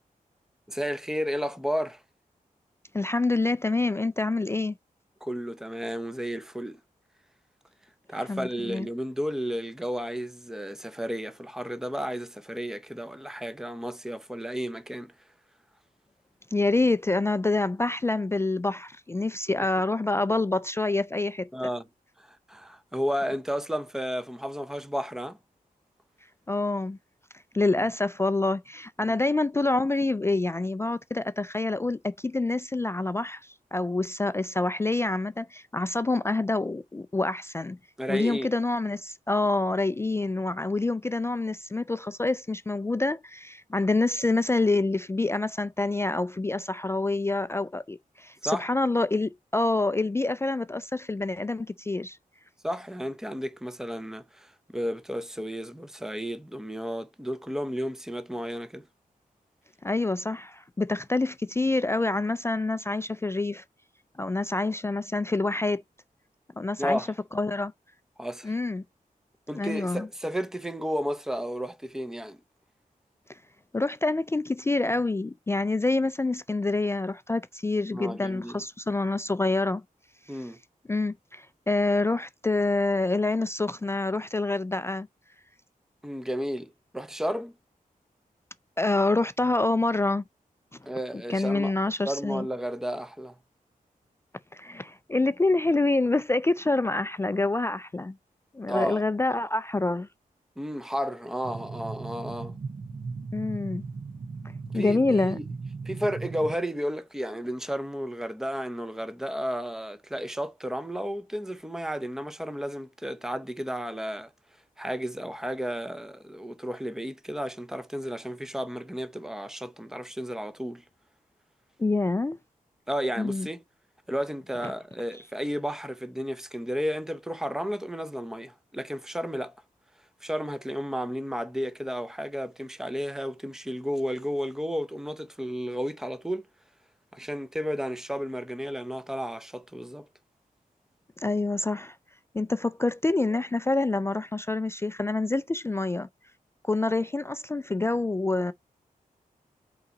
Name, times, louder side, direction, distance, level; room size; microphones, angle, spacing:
voice 1, 0.7-2.0 5.2-6.8 8.1-15.1 19.6-19.7 21.5-21.9 22.2-25.4 29.0-29.2 38.0-38.5 48.4-48.7 52.6-58.8 66.8-67.1 68.2-68.5 69.5-72.4 77.9-78.6 80.3-80.6 86.0-87.5 90.9-91.7 92.0-93.4 98.7-99.0 100.6-102.5 104.7-105.4 105.8-114.3 114.8-120.8 122.9-123.6 124.1-129.5 130.2-136.5 137.1-140.1, equal, 5° right, 0.7 m, -32 dB
voice 2, 2.9-4.7 8.3-8.9 16.5-21.5 26.5-27.0 27.5-37.8 38.1-52.2 59.8-63.6 64.2-65.8 66.6-67.1 67.3-67.7 68.4-68.8 69.5-70.1 73.3-73.4 73.7-79.8 80.9-85.1 88.8-90.2 91.3-92.5 94.5-98.2 98.5-100.1 103.3-103.8 104.7-105.4 121.8-122.4 123.2-123.5 141.2-142.0 142.3-146.1 146.6-148.5, left 2 dB, 15° left, 0.3 m, -27 dB
sound 1, 101.4-106.5, right 4 dB, 45° right, 0.6 m, -37 dB
5.5 x 3.8 x 5.2 m
wide cardioid pair, 115°, 15 cm